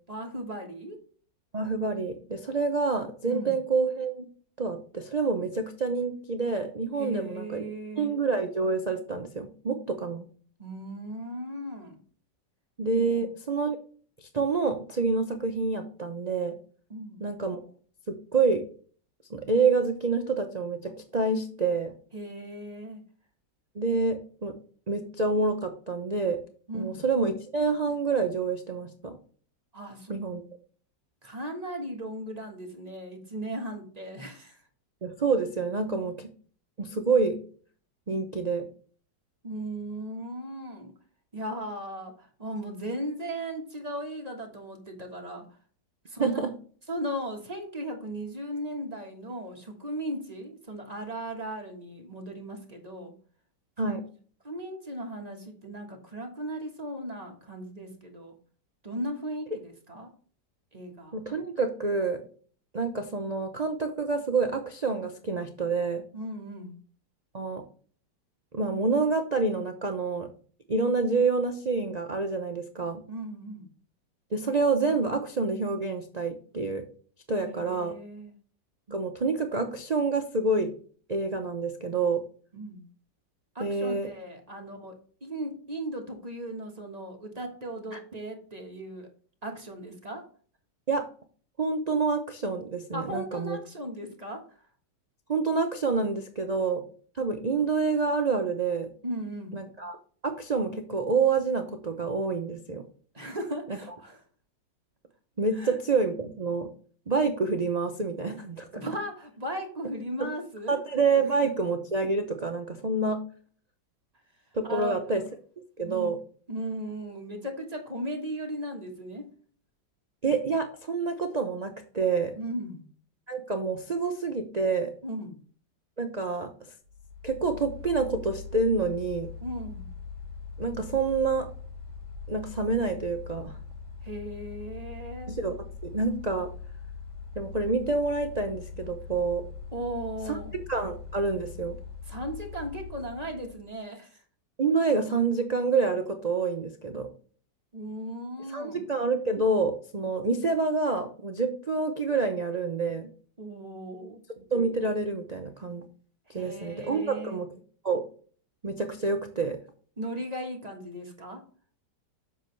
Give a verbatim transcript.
バーフバリバフバリで、それがー。う前編ん。後編とあって、それもめちゃくちゃ人気で、日へ本でもなんかいちねんぐえ。らい上映されてたんですよ。もっとかな。うーん。で、その人の次の作品やったんで、うん。なんかもう、すっごい、その映画好きの人たちもめっちゃ期待して、へえ。で、もうめっちゃおもろかったんで、もうそうん。れもいちねんはんぐらい上映してました。あ、そ、日本で。かなりロングランですね。いちねんはんって。いや、そうですよね。なんかもうけ、もうすごい人気で。うーん。いやー、あもう全然違う映画だと思ってたから、その、そのせんきゅうひゃくにじゅうねんだいの植民地、その アールアールアール に戻りますけど、そのはい。植民地の話ってなんか暗くなりそうな感じですけど、どんな雰囲気えですか？映画。もうとにかく、なんかその監督がすごいアクションが好きな人で、うんうん。あ、まあ、物語の中のいろんな重要なシーンがあるじゃないですか。うんうん。で、それを全部アクションで表現したいっていう人へやから、なんえ。かもうとにかくアクションがすごい映画なんですけど、うん。アクションっで、て、あの、イン、インド特有のその歌って踊ってっていうアクションですか？いや、本当のアクションですあ、ね。なん本当のアクかもう、ションですか？本当のアクションなんですけど、多分インド映画あるあるで、うんうん。なんかアクションも結構大味なことが多いんですよ。なんかめっちゃ強いみたいな、そのバイク振り回すみたいなのとか、バ、バイク振り回す。片手でバイク持ち上げるとか、なんかそんなところがああ、ったりするんですけうん、ど、うん、めちゃくちゃコメディ寄りなんですね。え、いや、そんなこともなくて、うん、なんかもうすごすぎて、うん、なんかす結構突飛なことしてんのに、うん。なんかそんな、なんか冷めないというか、へむしえ。ろ熱い。なんか、でもこれ見てもらいたいんですけど、こおう、3ー、時間あるんですよ。さんじかん結構長いですね。インド映画さんじかんぐらいあること多いんですけど、うー3ん。時間あるけど、その見せ場がもうじゅっぷんおきぐらいにあるんで、おー、ずっと見てられるみたいな感じへですね。で、音楽もえ。結構めちゃくちゃ良くて、ノリがいい感じですか？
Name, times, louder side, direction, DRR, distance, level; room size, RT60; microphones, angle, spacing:
voice 1, 0.1-1.0 3.2-3.6 7.0-8.1 10.6-12.0 13.0-13.3 16.9-17.2 22.1-23.0 26.7-27.0 29.7-30.2 31.2-34.6 39.4-40.9 41.3-45.4 46.1-46.4 46.9-53.1 53.8-53.9 54.4-58.3 58.8-60.1 60.7-61.2 66.1-66.7 73.1-73.7 77.3-78.3 82.5-82.8 83.5-84.9 85.2-89.1 89.4-90.3 92.9-94.4 99.0-99.6 103.1-104.2 105.5-105.8 108.7-110.8 114.6-115.0 115.8-116.1 116.5-119.3 122.4-122.8 125.0-125.4 129.4-129.9 134.0-135.4 139.7-140.5 142.0-144.2 147.7-148.8 153.4-154.2 156.3-157.4 160.0-161.4, right 1 dB, 25° right, 2 dB, 1.3 m, -37 dB
voice 2, 1.5-4.3 4.6-7.6 8.0-10.3 12.8-13.8 14.2-16.6 17.2-17.6 18.1-18.6 19.3-21.9 23.7-24.5 24.9-26.4 26.7-29.2 30.1-30.4 35.0-36.3 36.8-37.4 38.1-38.6 46.2-46.5 53.8-54.0 61.1-62.2 62.7-66.0 67.3-67.6 68.5-70.3 70.7-73.0 74.3-76.8 77.3-77.9 78.9-80.7 81.1-82.2 83.6-84.1 87.9-88.0 90.9-91.0 91.6-93.6 95.3-96.8 97.1-98.9 99.5-100.0 100.2-102.8 105.4-106.7 107.1-108.7 110.7-113.2 114.5-115.2 115.8-116.2 120.2-122.3 123.3-124.9 126.0-126.5 127.2-129.3 130.6-131.5 132.3-133.5 135.3-136.5 137.4-139.4 140.3-140.4 140.7-141.8 144.6-147.1 148.5-153.1 154.5-155.8 156.3-157.5 157.8-158.1 158.6-159.6, right 4 dB, 55° right, 5 dB, 0.4 m, -27 dB
Mechanical fan, 126.9-143.7, left 5 dB, 70° left, 4.3 m, -42 dB
7.6 x 6.4 x 3.2 m, 0.44 s
omnidirectional pair, 1.9 m